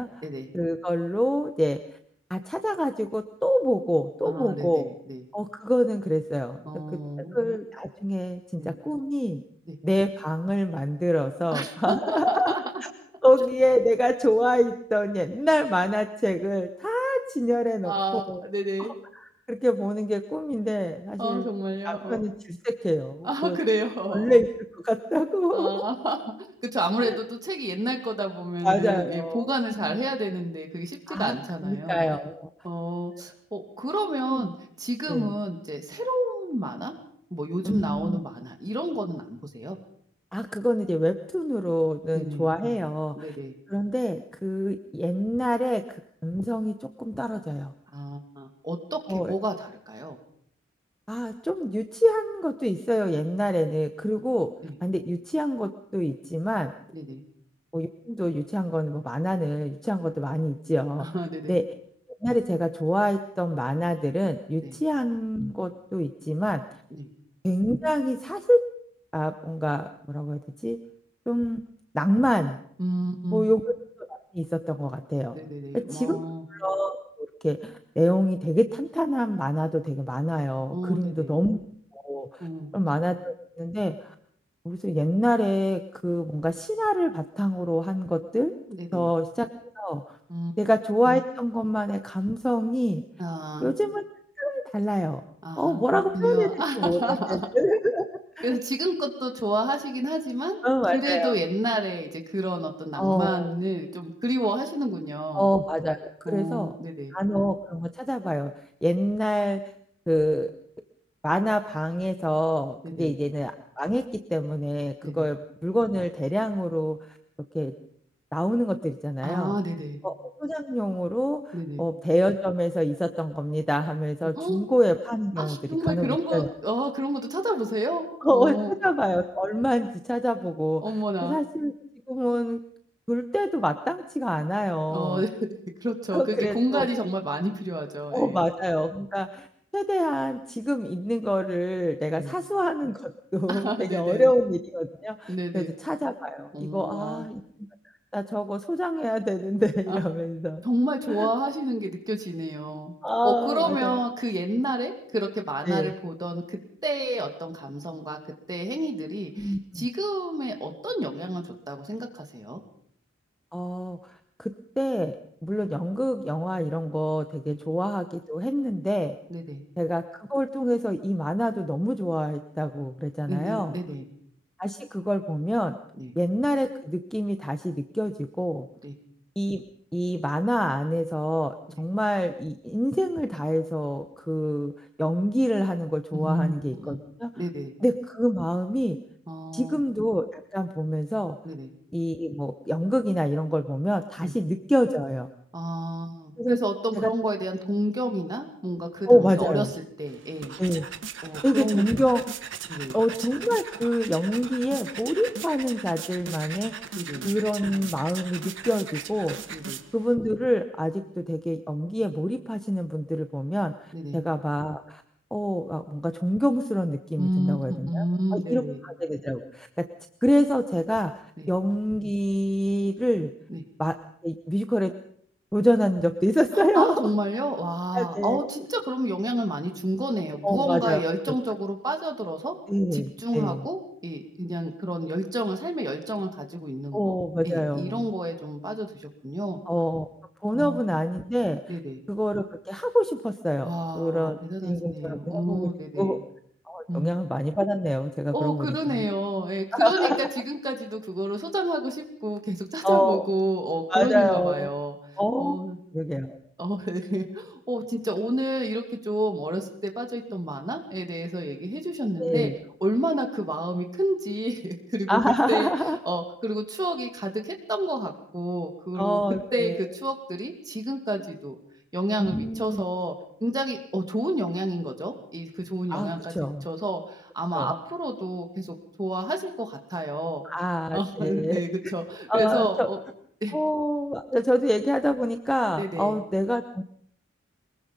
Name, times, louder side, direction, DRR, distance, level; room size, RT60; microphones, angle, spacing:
voice 1, 0.5-1.8 2.3-4.9 5.3-6.6 6.9-9.4 9.8-12.6 13.2-18.4 18.8-18.9 19.1-21.5 21.8-23.6 24.1-24.5 24.7-25.8 27.0-27.2 28.6-29.5 29.8-29.9 31.1-31.3 31.6-32.5 34.3-34.5 35.1-35.3 37.6-38.2 40.3-43.4 43.7-47.7 49.1-49.3 51.1-54.5 54.8-56.7 57.7-61.1 61.5-61.7 62.2-66.6 67.4-68.6 69.1-70.8 71.3-71.6 71.9-72.6 73.3-74.1 74.3-75.4 75.7-76.2 76.5-81.6 81.9-82.5 82.7-84.1 84.6-88.5 88.9-89.5 89.8-90.2 90.6-93.0 93.6-94.0 94.4-95.2 95.6-98.1 98.4-98.6 100.6-101.4 103.0-103.5 105.3-106.7 107.1-108.5 108.8-109.6 110.1-110.5 111.2-117.2 117.5-117.7 118.3-119.5 120.0-120.1 120.4-126.5 128.2-128.6 128.8-130.8 131.2-131.7 132.1-132.6 133.1-135.2 136.1-136.9 138.1-139.5 139.7-147.4 148.1-150.6 151.1-151.3 153.0-154.0 155.7-155.9 159.4-159.9 163.5-169.1 169.8-173.8 174.6-175.7 176.2-178.7 179.4-179.6 179.9-187.3 187.8-189.0 189.5-191.4 191.9-195.3 196.4-196.6 197.0-197.1 199.1-199.7 200.6-200.8 201.4-202.2 202.9-206.9 207.2-209.6 209.9-215.0 215.3-218.1 218.3-219.9 220.2-221.1 221.5-223.3 223.8-224.0 224.2-224.9 225.5-227.0 227.9-228.4 230.4-231.0 232.7-233.6 236.9-238.0 239.7-240.1 240.4-241.8 242.1-245.7 246.0-246.2 246.7-249.0 249.7-250.2 252.8-253.3 253.9-254.7 255.2-255.6 255.9-256.4 262.2-262.6 265.1-266.0 269.0-269.8 272.2-272.8 275.9-276.6 277.5-277.7 280.4-281.6 282.3-282.9 283.5-286.8, equal, ahead, 8 dB, 0.8 m, -26 dB
voice 2, 4.3-5.2 6.7-7.6 8.6-8.8 9.7-9.8 11.5-12.6 17.8-18.9 21.2-22.3 23.2-24.4 25.5-32.2 32.6-34.5 34.8-36.9 37.3-39.2 39.5-39.8 42.1-42.5 43.2-43.5 47.9-50.2 54.6-54.7 56.9-57.2 61.0-61.5 64.6-64.8 66.9-67.1 72.8-73.5 75.3-76.4 80.7-81.4 82.4-82.7 88.7-89.1 90.3-90.6 93.2-93.7 95.4-97.4 98.4-100.6 100.9-105.5 106.3-107.1 112.8-113.1 115.0-115.3 119.2-120.0 121.5-121.8 124.4-124.7 125.4-128.7 130.8-131.4 134.9-135.5 135.8-138.4 142.1-142.3 143.5-144.3 145.3-145.7 146.5-147.2 149.9-150.0 150.6-152.9 153.2-158.2 158.5-162.6 167.5-167.6 169.3-169.6 173.2-174.0 176.0-176.1 178.8-178.9 186.1-186.5 186.8-186.9 187.4-187.7 189.3-189.8 191.4-191.7 194.2-194.3 195.5-199.7 200.0-200.6 201.2-201.8 202.7-203.0 207.0-207.3 209.5-209.8 213.9-214.2 217.2-218.8 221.4-221.5 223.5-223.6 226.5-232.6 232.9-237.2 237.4-239.6 240.5-240.8 241.7-242.0 243.6-246.2 246.9-247.1 248.3-255.0 255.4-255.8 256.6-262.5 262.8-265.2 265.5-265.7 266.1-269.2 269.5-271.5 271.9-273.1 273.4-276.3 276.6-280.4 280.9-283.0 283.4-283.6 285.8-286.2, right 1 dB, 20° right, 5 dB, 2.4 m, -30 dB
sound 1, 200.1-210.1, right 7 dB, 70° right, 1.3 m, -38 dB
23.5 x 21.5 x 5.3 m, 0.62 s
head